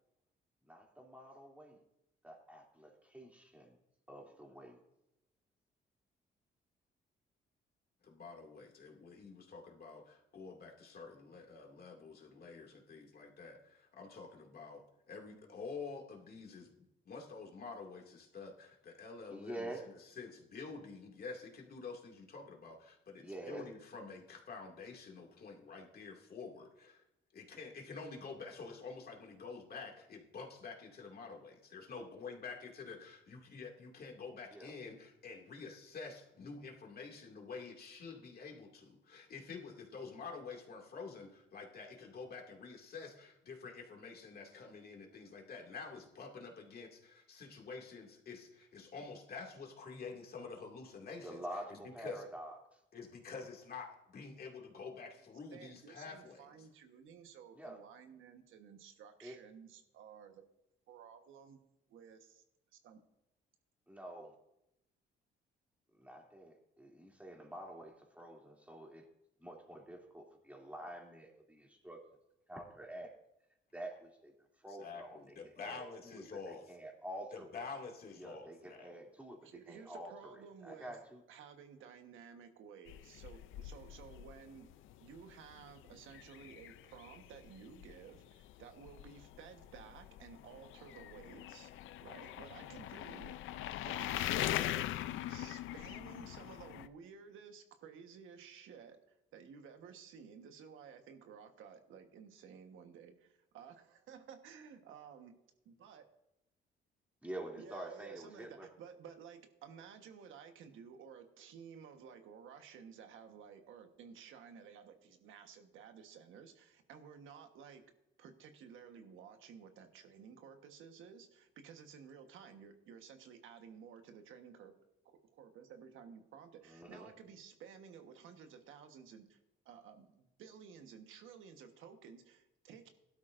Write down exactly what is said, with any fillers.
not the model weight, the application of the weight. The model weights, and when he was talking about going back to certain le uh, levels and layers and things like that, I'm talking about every all of these is once those model weights is stuck, the L L Ms yeah. in a sense building, yes, it can do those things you're talking about, but it's yeah. building from a foundational point right there forward. It can't, it can only go back. So it's almost like when it goes back, it bumps back into the model weights. There's no going back into the, you can't, you can't go back yeah. in and reassess new information the way it should be able to. If it was, if those model weights weren't frozen like that, it could go back and reassess different information that's coming in and things like that. Now it's bumping up against situations. It's, it's almost, that's what's creating some of the hallucinations. The logical it's because, paradox. It's because it's not being able to go back through these pathways. Fine tuning, so yeah. alignment and instructions it, are the problem with some. No, not that. He's saying the model weights are frozen, so it's much more difficult for the alignment of the instructions to counteract that which they've been frozen on. They the balance is off. They can't alter the balance is off. They can add to it, but they can't alter it. I got you. Having dynamic weights. So, so, so when you have essentially a prompt that you give that will be fed back and alter the weights, right? But I can do spamming some of the weirdest, craziest shit that you've ever seen. This is why I think Grok got like insane one day. Uh, um, but yeah, when you yeah, started saying it was Hitler. Like but but like, imagine what I can do, or a team of like Russians that have like, or in China they have like these massive data centers, and we're not like particularly watching what that training corpus is, is because it's in real time. You're you're essentially adding more to the training cor corpus every time you prompt it. Mm-hmm. Now I could be spamming it with hundreds of thousands and uh, billions and trillions of tokens. Take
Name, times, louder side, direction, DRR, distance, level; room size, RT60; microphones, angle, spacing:
voice 1, 0.7-1.8 2.2-3.7 4.1-4.8 19.3-19.8 23.2-23.7 34.5-34.7 51.2-52.6 57.6-57.8 59.2-59.4 63.9-64.3 66.0-69.1 69.4-72.0 72.5-73.1 73.7-74.3 74.6-77.6 78.2-80.3 80.6-81.2 107.2-108.7 126.6-127.1, right 1 dB, 5° right, 0 dB, 2.8 m, -48 dB
voice 2, 8.0-16.7 17.1-27.0 27.3-52.2 52.9-56.5 74.8-76.6 77.3-78.9, left 4 dB, 50° left, 1 dB, 2.4 m, -48 dB
voice 3, 55.5-60.4 60.9-61.6 61.9-62.4 62.7-63.0 79.4-81.0 81.3-84.7 85.0-93.4 93.8-94.9 95.3-105.3 105.6-106.0 107.6-117.8 118.2-124.7 125.3-129.4 129.6-132.9, right 7 dB, 85° right, 6 dB, 1.3 m, -54 dB
Bike passing-by, 82.9-96.9, left 13 dB, 80° left, 0.5 m, -42 dB
16.5 x 12.0 x 2.6 m, 0.86 s
cardioid pair, 90°, 20 cm